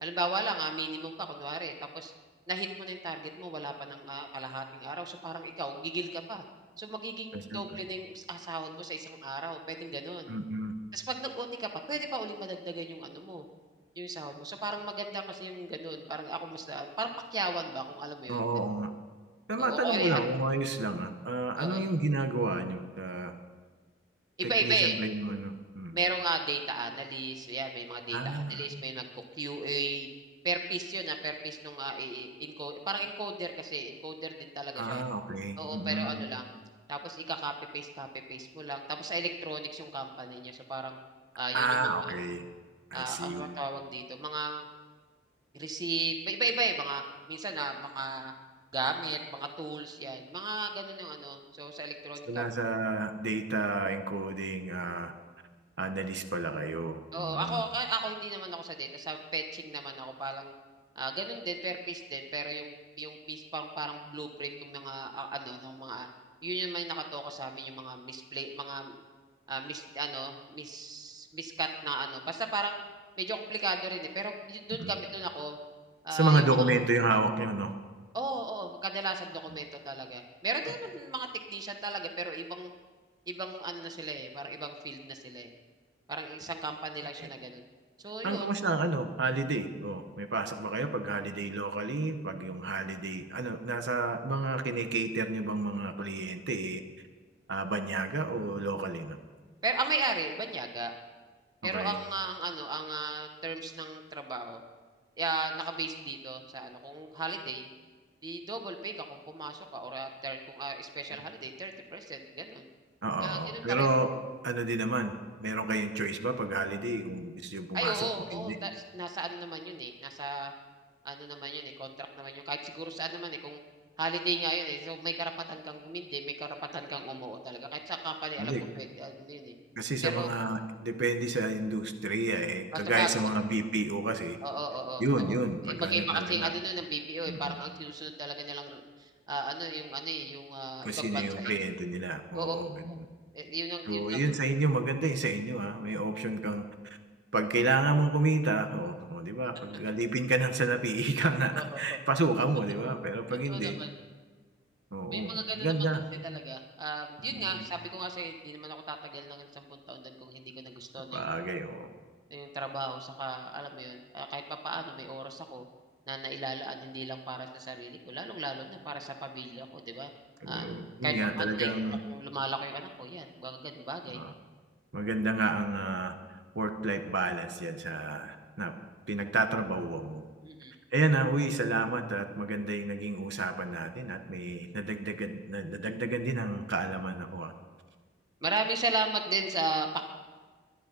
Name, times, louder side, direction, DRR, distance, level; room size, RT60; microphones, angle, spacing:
voice 1, 0.0-2.1 2.5-6.4 6.8-10.3 10.9-13.4 14.0-18.5 19.6-20.2 21.6-21.8 24.4-24.9 25.9-30.1 30.4-35.0 35.6-36.5 36.9-41.0 41.4-42.1 42.9-44.7 45.5-47.0 47.3-48.3 48.7-52.5 57.1-60.5 61.0-66.1 66.4-68.9 69.5-72.8 73.2-75.6 76.0-76.7 78.1-82.7 83.3-85.5 86.1-87.6 88.0-88.5 99.6-100.9 101.6-104.6 105.2-107.7 108.2-112.7 113.2-113.9 117.7-120.5 121.0-123.6 124.0-129.5 130.0-130.3 132.7-133.3 134.4-135.3 135.6-141.5 142.3-142.6 143.3-144.2 151.5-152.0 152.8-152.9 153.4-154.0 155.1-155.9 156.2-161.3 162.3-165.6 166.1-170.1 170.4-170.7 171.0-171.7 172.0-174.2 180.4-180.7 188.4-190.0, right 3 dB, 20° right, 6 dB, 1.1 m, -36 dB
voice 2, 10.3-10.7 18.3-18.9 19.5-23.3 24.4-26.0 28.1-28.6 34.8-36.2 41.5-42.4 42.9-43.4 52.3-55.1 55.8-57.6 74.8-74.9 76.1-77.7 87.2-87.3 88.2-96.8 97.5-99.2 101.6-102.0 113.0-114.1 114.4-115.1 115.4-118.6 128.4-128.6 129.8-134.4 135.0-136.5 137.3-137.5 140.8-143.0 143.9-146.6 147.3-153.8 154.9-156.0 157.3-157.6 161.1-161.9 170.4-172.0 174.1-174.3 174.9-176.1 176.5-178.7 179.1-180.3 180.9-187.5, right 3 dB, 80° right, 8 dB, 1.1 m, -31 dB
22.5 x 10.5 x 5.4 m, 1.4 s
head